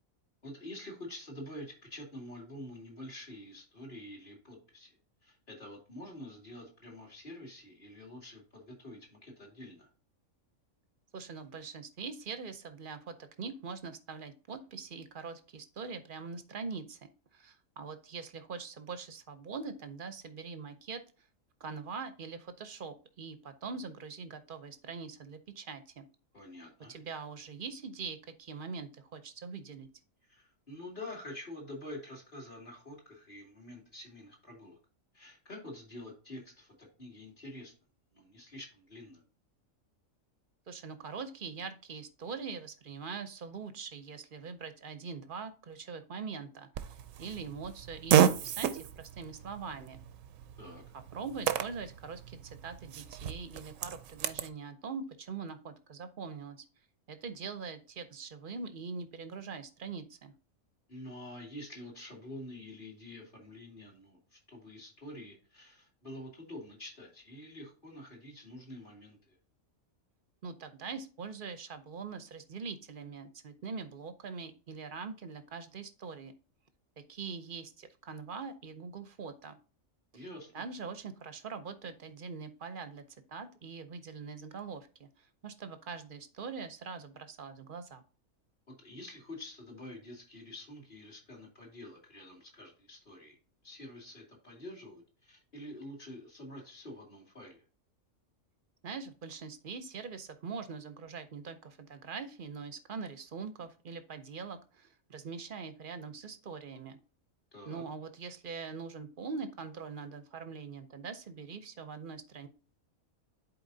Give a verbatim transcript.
Вот если хочется добавить к печатному альбому небольшие истории или подписи, это вот можно сделать прямо в сервисе или лучше подготовить макет отдельно? Слушай, ну в большинстве сервисов для фотокниг можно вставлять подписи и короткие истории прямо на странице. А вот если хочется больше свободы, тогда собери макет в Canva или Photoshop и потом загрузи готовые страницы для печати. У Понятно. тебя уже есть идеи, какие моменты хочется выделить? Ну да, хочу вот добавить рассказы о находках и моменты семейных прогулок. Как вот сделать текст фотокниги интересным, но не слишком длинным? Слушай, ну короткие яркие истории воспринимаются лучше, если выбрать один-два ключевых момента или эмоцию и написать их простыми словами. Так. Попробуй использовать короткие цитаты детей или пару предложений о том, почему находка запомнилась. Это делает текст живым и не перегружает страницы. Ну а есть ли вот шаблоны или идеи оформления, ну, чтобы истории было вот удобно читать и легко находить нужные моменты? Ну, тогда используй шаблоны с разделителями, цветными блоками или рамки для каждой истории. Такие есть в Canva и Google Фото. Ясно. Также очень хорошо работают отдельные поля для цитат и выделенные заголовки, ну, чтобы каждая история сразу бросалась в глаза. Вот если хочется добавить детские рисунки или сканы поделок рядом с каждой историей, сервисы это поддерживают или лучше собрать все в одном файле? Знаешь, в большинстве сервисов можно загружать не только фотографии, но и сканы рисунков или поделок, размещая их рядом с историями. Ну, Так. а вот если нужен полный контроль над оформлением, тогда собери все в одной странице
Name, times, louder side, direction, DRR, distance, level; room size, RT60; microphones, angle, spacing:
voice 1, 0.4-5.0 5.2-9.9 26.3-26.9 30.3-34.8 35.1-37.7 38.1-39.2 50.6-50.8 60.9-69.4 80.1-80.6 88.7-93.4 93.6-97.6 107.5-107.8, left 1 dB, 40° left, -1 dB, 2.6 m, -47 dB
voice 2, 11.1-21.0 21.6-26.1 26.9-29.9 40.7-50.0 51.1-56.6 57.1-60.3 70.4-76.3 77.0-79.5 80.1-80.2 80.5-83.0 83.3-88.0 98.8-107.0 107.7-112.5, right 5 dB, 50° right, 10 dB, 0.8 m, -43 dB
Fart, 46.7-54.5, right 10 dB, 75° right, 1.0 m, -32 dB
11.0 x 4.4 x 2.7 m, 0.38 s
omnidirectional pair, 1.4 m